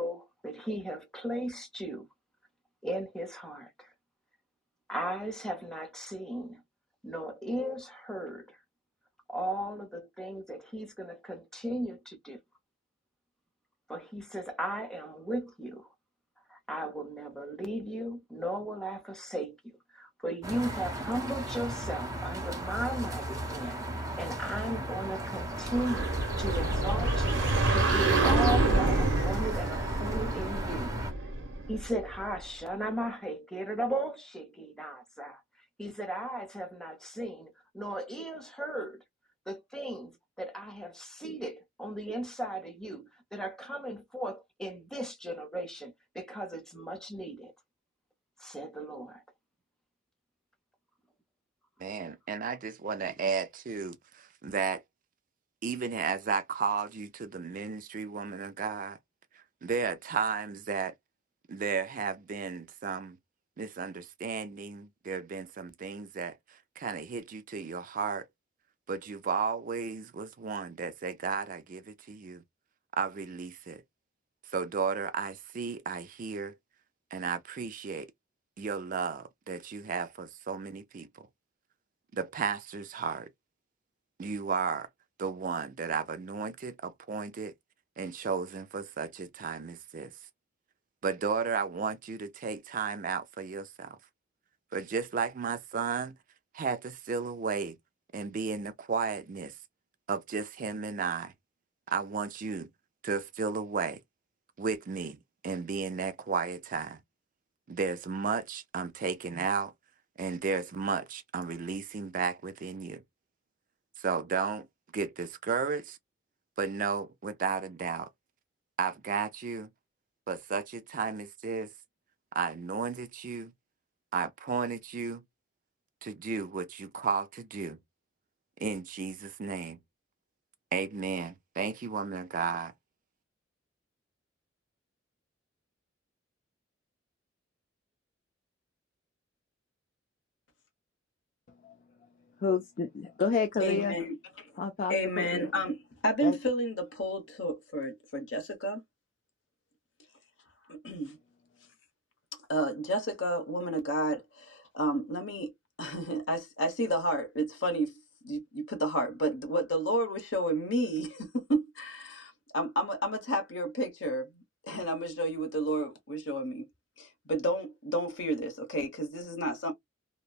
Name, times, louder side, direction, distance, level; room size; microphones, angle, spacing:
voice 1, 0.0-2.1 2.8-3.9 4.9-6.6 7.0-8.6 9.3-12.4 13.9-15.9 16.5-19.6 19.9-30.9 31.7-35.4 35.8-39.0 39.5-47.5 48.4-49.2, right 1 dB, 5° left, 0.7 m, -36 dB
sound 1, 20.4-31.1, right 1 dB, 20° right, 0.9 m, -36 dB
sound 2, 25.5-32.1, right 2 dB, 80° right, 0.9 m, -28 dB
voice 2, 51.8-54.8 55.6-59.0 59.6-60.9 61.5-63.2 63.6-68.3 68.9-72.4 73.0-73.8 74.5-76.6 77.1-78.1 78.6-81.3 82.1-83.3 84.2-84.9 85.2-87.5 88.0-90.1 91.0-94.0 94.7-96.2 96.5-97.8 98.1-99.5 100.1-101.3 101.9-102.7 103.0-104.0 104.6-107.0 107.7-109.7 110.2-113.0 114.0-114.7 114.9-116.0 116.6-118.1 118.8-119.7 120.3-121.7 122.3-123.5 124.1-125.2 126.0-127.8 128.6-129.8 130.7-132.7, right 5 dB, 45° right, 0.4 m, -33 dB
voice 3, 142.4-143.9 144.6-145.4 146.2-146.3, left 5 dB, 45° left, 0.3 m, -30 dB
voice 4, 143.6-144.5 144.9-148.8 150.7-151.2 152.5-155.5 155.8-157.9 158.2-166.7 167.0-169.7, right 1 dB, 75° left, 1.0 m, -31 dB
2.9 x 2.0 x 2.2 m
head